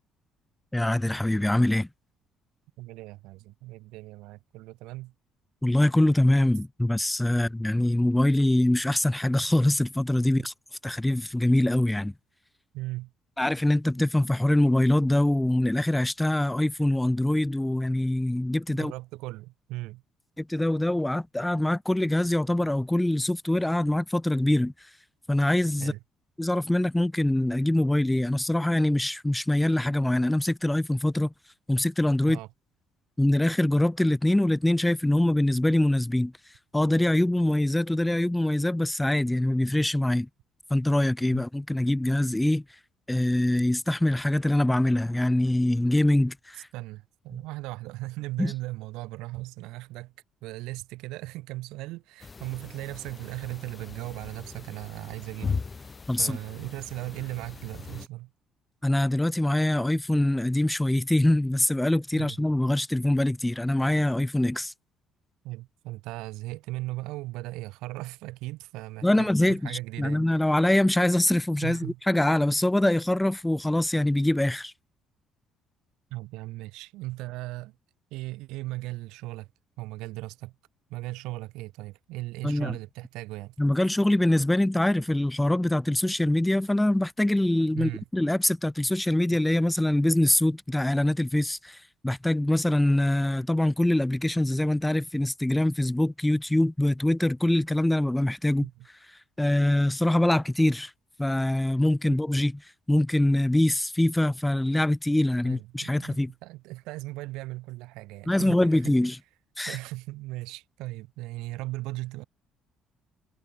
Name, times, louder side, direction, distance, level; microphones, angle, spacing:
voice 1, 0.7-1.9 5.6-10.5 10.8-12.1 13.4-18.9 20.4-24.7 25.3-25.9 26.4-31.3 31.7-32.4 33.2-36.3 36.7-40.3 40.7-42.6 43.1-46.7 48.4-48.5 56.1-56.4 58.8-64.7 69.0-74.7 82.4-82.8 83.6-98.7 99.4-100.9 101.2-106.3 108.3-109.2 109.6-109.8, left 1 dB, 5° left, 0.7 m, -24 dB
voice 2, 2.8-5.1 10.4-10.5 12.7-13.1 18.7-20.0 25.8-26.0 32.3-32.5 41.3-41.4 46.7-50.1 50.4-58.3 62.1-62.4 65.4-70.6 71.6-72.0 76.1-77.8 78.1-79.5 79.8-80.6 80.9-83.5 87.7-88.1 98.6-98.9 102.1-102.2 105.4-109.0 109.7-112.2, right 19 dB, 90° right, 7.8 m, -37 dB
sound 1, 52.2-58.1, left 4 dB, 25° left, 1.5 m, -38 dB
cardioid pair, 120°, 0 cm